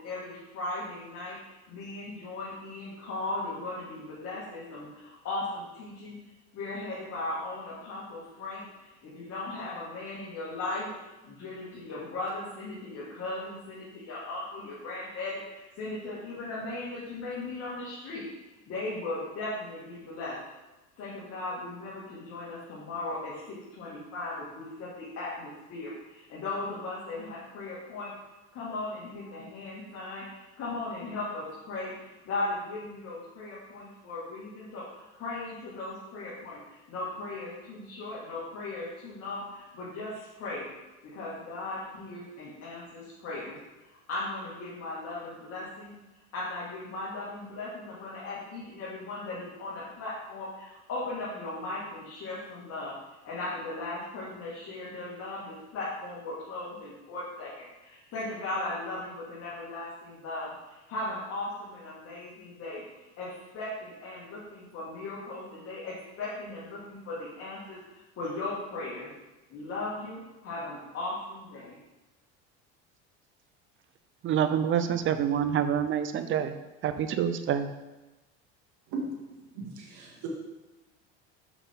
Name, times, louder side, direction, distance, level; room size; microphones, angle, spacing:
voice 1, 0.0-1.4 1.7-6.2 6.5-18.3 18.7-20.4 21.0-28.1 28.5-36.6 36.9-40.7 41.0-43.6 44.1-45.9 46.3-52.9 53.2-69.1 69.5-71.8, left 2 dB, 45° left, 2.1 m, -37 dB
voice 2, 74.2-76.6 76.8-77.7, right 9 dB, 35° right, 0.6 m, -27 dB
voice 3, 78.9-79.2 79.5-80.3, right 3 dB, 60° right, 1.6 m, -37 dB
5.9 x 5.8 x 3.6 m
supercardioid pair, 95°, 34 cm